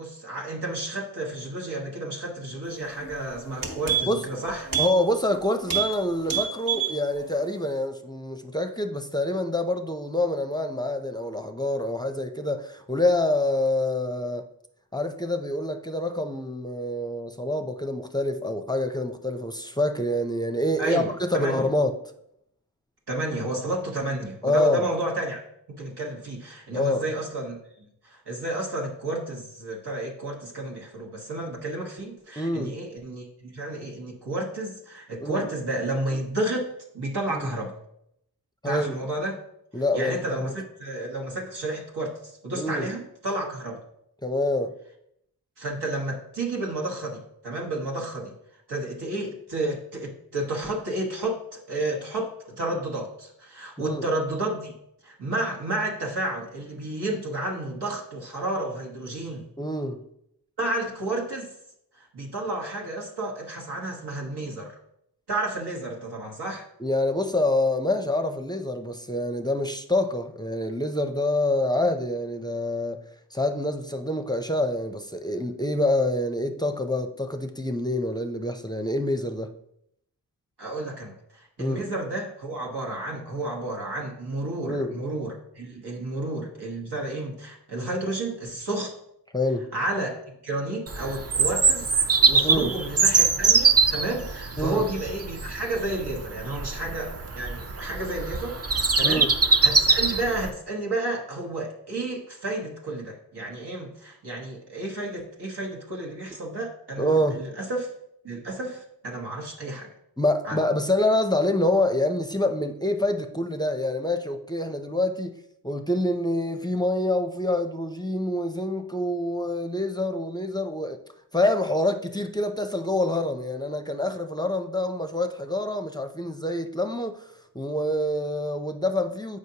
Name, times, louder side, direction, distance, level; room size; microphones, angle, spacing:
voice 1, 0.0-4.7 20.8-21.7 23.1-25.4 25.8-36.7 36.9-37.7 38.6-39.4 39.9-43.8 45.6-48.3 48.7-54.7 55.0-59.5 60.6-61.5 61.9-64.7 65.3-66.7 80.6-88.9 89.7-90.2 90.4-91.9 92.2-99.3 99.6-107.9 108.2-109.9 110.4-110.6, right 2 dB, 80° right, 1.3 m, -31 dB
sound 1, 3.0-3.1 3.4-4.3 4.7-4.9 5.2-5.4 5.7-5.9 6.2-7.0 7.3-7.4, right 8 dB, 55° right, 1.4 m, -26 dB
voice 2, 4.8-14.5 14.9-21.9 24.4-24.8 26.7-27.0 32.4-32.8 35.2-35.5 37.3-37.5 38.6-39.0 39.7-40.5 42.6-42.9 44.2-44.7 53.8-54.0 59.6-60.0 66.8-73.0 73.3-79.5 81.6-81.9 84.6-85.0 89.3-89.7 92.4-92.7 94.6-94.8 99.0-99.3 107.0-107.4 110.2-115.4 115.6-121.0 121.3-129.4, left 1 dB, 10° left, 0.5 m, -26 dB
Bird vocalization bird call bird song, 90.9-100.5, right 4 dB, 40° right, 0.6 m, -23 dB
7.9 x 5.1 x 2.8 m
wide cardioid pair, 65°, 39 cm